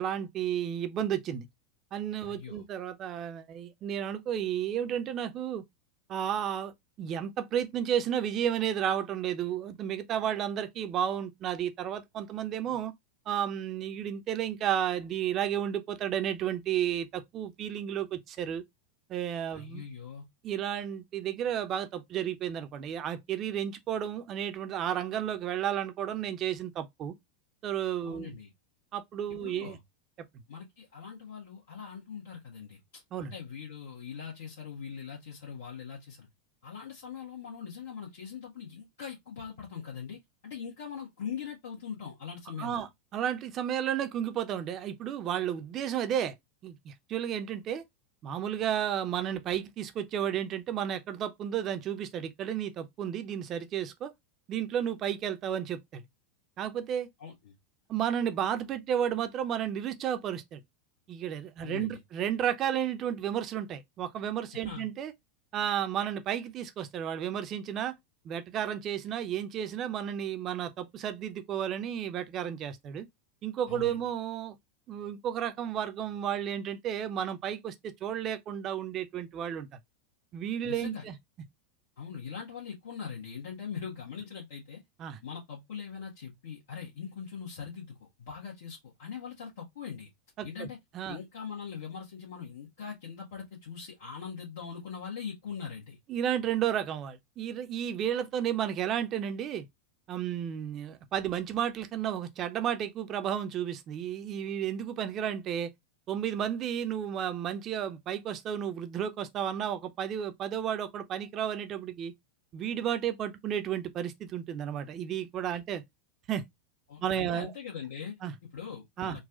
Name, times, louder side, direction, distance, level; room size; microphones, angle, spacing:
voice 1, 0.0-1.5 1.9-5.6 6.1-6.7 7.0-12.9 13.3-18.6 19.1-19.8 20.4-27.1 27.6-28.4 28.9-29.8 33.1-33.3 42.6-46.3 46.6-47.8 48.2-54.1 54.5-56.0 56.6-57.1 57.9-60.6 61.1-65.1 65.5-67.9 68.2-73.1 73.4-74.5 74.9-79.7 80.3-81.2 85.0-85.2 90.4-90.7 90.9-91.2 96.1-99.7 100.1-105.7 106.1-112.1 112.5-115.8 116.3-116.4 117.0-117.5 118.2-118.3 119.0-119.2, right 9 dB, 35° right, 0.7 m, -32 dB
voice 2, 2.2-2.6 19.5-20.2 28.0-28.5 29.3-29.8 30.5-36.3 36.6-42.9 57.2-57.5 61.6-62.0 64.6-64.9 73.7-74.0 80.6-81.1 82.0-84.8 85.2-90.1 90.4-90.8 91.1-96.0 116.9-118.1 118.4-119.2, left 7 dB, 65° left, 1.3 m, -41 dB
4.0 x 2.4 x 3.7 m
figure-of-eight pair, 90°, 0 cm